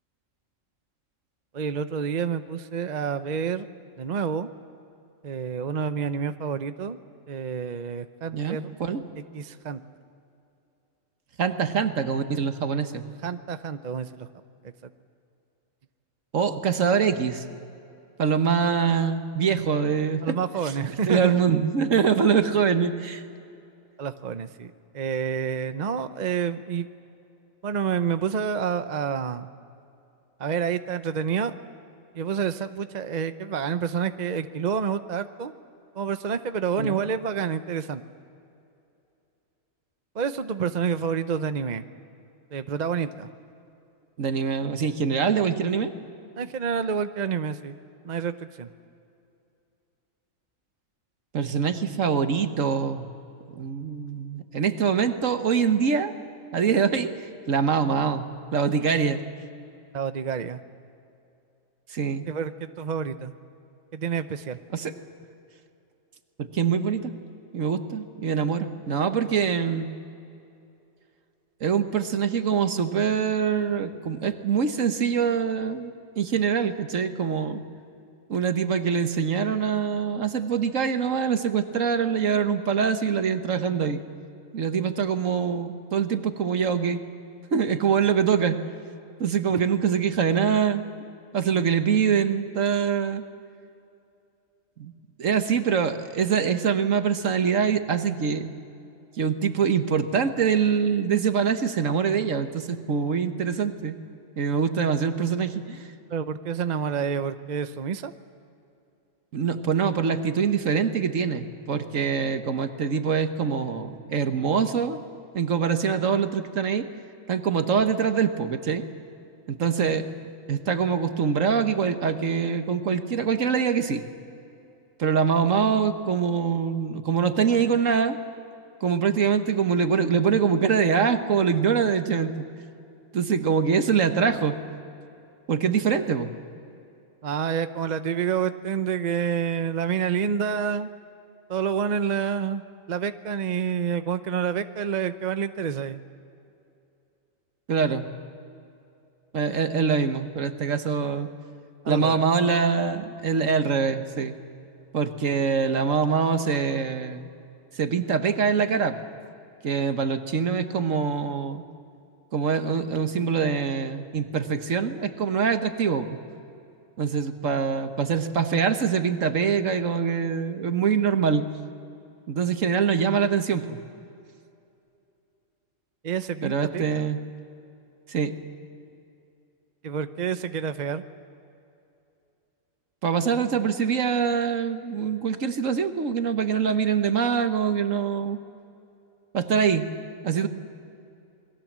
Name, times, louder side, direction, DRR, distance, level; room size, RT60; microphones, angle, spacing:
voice 1, 1.5-3.7 4.0-4.5 5.2-7.0 7.3-8.7 9.3-9.8 13.2-14.3 20.2-21.3 24.0-26.9 27.6-29.5 30.4-31.5 32.1-35.5 36.0-38.0 40.1-41.8 42.5-43.3 46.4-47.8 48.0-48.7 59.9-60.6 62.3-63.3 63.9-64.6 89.5-89.6 106.1-108.1 137.2-140.9 141.5-142.6 142.9-146.0 151.8-152.2 176.0-177.0 179.8-181.0, right 7 dB, 40° right, 11 dB, 0.7 m, -28 dB
voice 2, 8.3-9.0 11.4-13.0 16.3-17.4 18.2-20.3 20.6-23.2 36.8-37.0 44.2-45.9 51.3-53.1 53.5-56.1 56.5-57.1 57.5-59.2 61.9-62.3 64.7-64.9 66.4-67.1 67.5-69.9 71.6-77.6 78.3-84.0 84.5-87.0 87.5-88.6 89.2-90.8 91.3-93.2 94.8-94.9 95.2-98.5 99.2-104.0 104.4-105.9 109.3-115.0 115.3-116.9 117.3-118.8 119.5-120.0 120.5-124.0 125.0-128.2 128.8-132.4 133.1-134.6 135.5-136.3 147.7-148.1 149.3-151.3 151.9-154.3 154.9-157.3 157.7-159.0 159.6-161.6 162.3-166.2 167.0-171.4 172.3-173.8 176.4-177.2 178.1-178.3 183.0-188.4 189.3-189.9 190.2-190.5, right 6 dB, 70° right, 8 dB, 1.6 m, -24 dB
28.5 x 21.5 x 7.4 m, 2.7 s
omnidirectional pair, 1.4 m